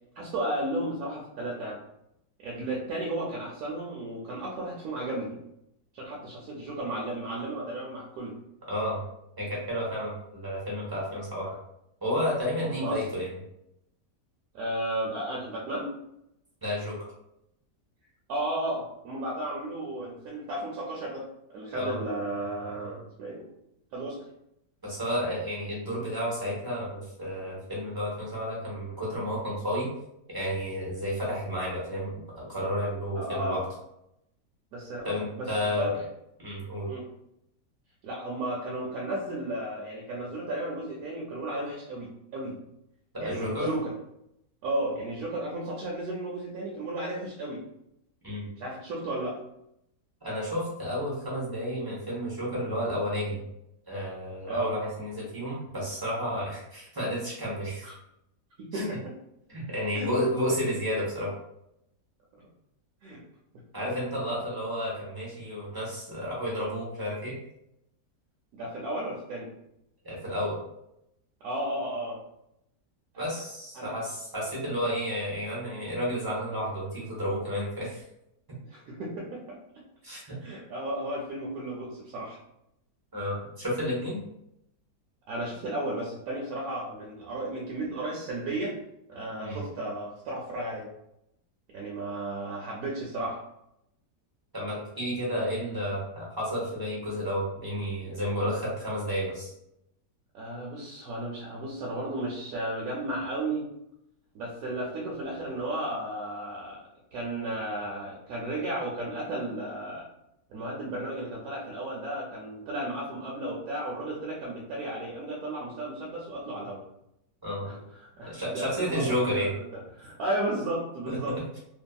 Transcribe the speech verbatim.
حاسه اقلهم بصراحه في الثلاثه. يعني التاني هو كان احسنهم وكان اكتر واحد فيهم عجبني، عشان حتى شخصيه الجوكر معلم معلمه تقريبا مع الكل. اه هي كانت حلوة فعلا في الفيلم بتاع ألفين وسبعة. هو تقريبا دي هو بدايته اصلا ايه؟ آه بقى باتمان. لا الجوكر. اه اه اه هم بعدها عملوا الفيلم بتاع ألفين وتسعتاشر ده اللي خد ال اه آه، اسمه ايه؟ خد اوسكار. بس هو يعني الدور بتاعه ساعتها في الفيلم اللي هو ألفين وسبعة ده كان من كتر ما هو كان قوي، يعني زي فتحت معاه بقى فاهم، قرروا يعملوا اه فيلم اه لوحده. بس طب انت. بس خد بالك. أمم، قول. مم. لا هم كانوا كان نزل آه، يعني كان نزلوا تقريبا جزء تاني وكانوا بيقولوا عليه وحش قوي قوي. يعني الجوكر. الجوكر. اه يعني الجوكر ألفين وتسعتاشر نزل منه جزء تاني كانوا بيقولوا عليه وحش قوي. أمم. مش عارف إنت شفته ولا لا. انا شفت اول خمس دقايق من فيلم الجوكر اللي هو الاولاني، آه، اول اه واحد نزل فيهم، بس الصراحة ما قدرتش اكمل. يعني بؤ- بؤس بزيادة بصراحة. عارف انت اللقطة اللي هو كان ماشي والناس راحوا يضربوه مش عارف ايه؟ ده في الاول ولا في التاني؟ في الأول. اه اه اه اه بس انا فحس حسيت اللي هو ايه يا جدعان، يعني الراجل زعلان لوحده وتيجي تضربوه كمان فاهم. هو هو الفيلم كله بؤس بصراحه. اه شفت الاتنين؟ انا شفت الاول بس التاني بصراحه من آراء من كميه الاراء السلبيه آه مم. خفت خفت اروح اتفرج عليه. يعني ما حبيتش الصراحه. طب ما تحكي لي كده ايه اللي حصل في باقي الجزء الأول، لأني زي ما بقولك خدت خمس دقايق بس. آه بص هو انا مش هبص انا برضو مش مجمع قوي. بس اللي افتكره في الاخر ان هو آه، كان آه، كان رجع وكان قتل آه، المهدي البرنامج اللي كان طالع في الاول ده كان طلع معاه في مقابله وبتاع والراجل طلع كان بيتريق عليه قام جاي طلع مس- مسدس وقتله على الهوا. اه ش- ده شخصية افتكره الجوكر ايه. اكتر. ايوه بالظبط بالظبط.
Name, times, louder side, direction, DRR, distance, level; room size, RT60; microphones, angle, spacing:
voice 1, 0.2-1.8 2.4-5.4 5.9-8.4 12.6-13.0 14.5-15.9 18.3-21.3 21.5-23.4 23.9-24.2 33.1-33.7 34.7-36.0 36.9-37.0 38.0-42.6 43.2-43.9 44.6-47.6 48.5-49.4 54.4-54.7 57.9-58.0 58.6-59.0 59.9-60.1 63.0-63.2 68.6-69.5 71.4-72.2 73.1-73.2 73.7-74.0 78.7-79.6 80.4-82.4 85.3-88.8 89.1-90.9 91.7-93.4 100.3-103.7 104.3-106.8 107.1-110.1 110.5-116.8 117.6-119.0 119.3-121.4, right 1 dB, 70° right, -3 dB, 1.0 m, -34 dB
voice 2, 8.7-9.0 9.4-11.6 12.0-13.3 16.6-17.0 21.7-22.0 24.8-29.9 30.3-33.6 35.0-35.9 36.4-36.9 43.1-43.7 48.2-48.5 50.2-53.4 53.9-57.9 58.7-58.9 59.5-61.3 63.7-67.3 70.0-70.6 73.2-78.0 80.0-80.4 83.1-84.2 89.4-89.6 94.5-99.5 117.4-117.8 118.3-119.5 121.1-121.6, equal, 20° right, -6 dB, 0.6 m, -31 dB
2.7 x 2.6 x 2.3 m, 0.80 s
omnidirectional pair, 1.8 m